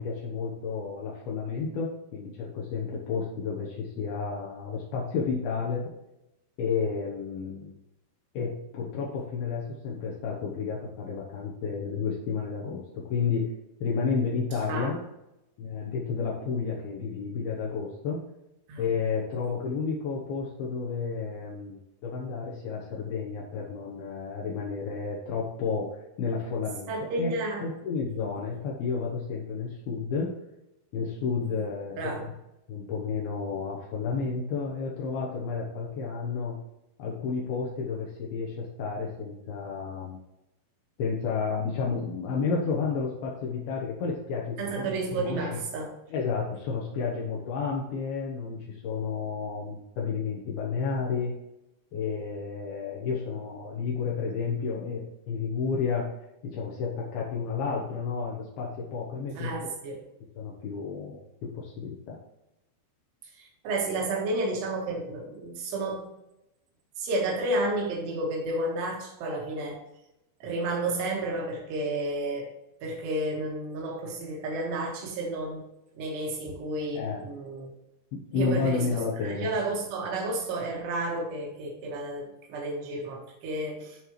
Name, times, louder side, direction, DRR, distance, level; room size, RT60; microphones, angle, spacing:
voice 1, 0.0-5.8 6.6-7.7 8.3-12.8 13.1-13.5 13.8-15.0 15.6-18.2 18.8-26.9 27.2-27.3 27.6-30.3 30.9-32.0 32.7-36.6 37.0-40.2 41.0-45.6 46.1-51.3 51.9-56.1 56.4-59.7 60.4-62.2 76.9-77.2 78.1-79.5, left 5 dB, 70° left, -3 dB, 3.0 m, -31 dB
voice 2, 26.9-27.7 32.0-32.3 44.6-45.9 59.4-60.0 63.3-66.1 67.0-69.8 70.4-72.5 72.8-75.7 76.0-77.7 78.3-84.0, right 2 dB, 80° right, -1 dB, 3.9 m, -31 dB
12.5 x 4.4 x 3.2 m, 0.90 s
omnidirectional pair, 4.7 m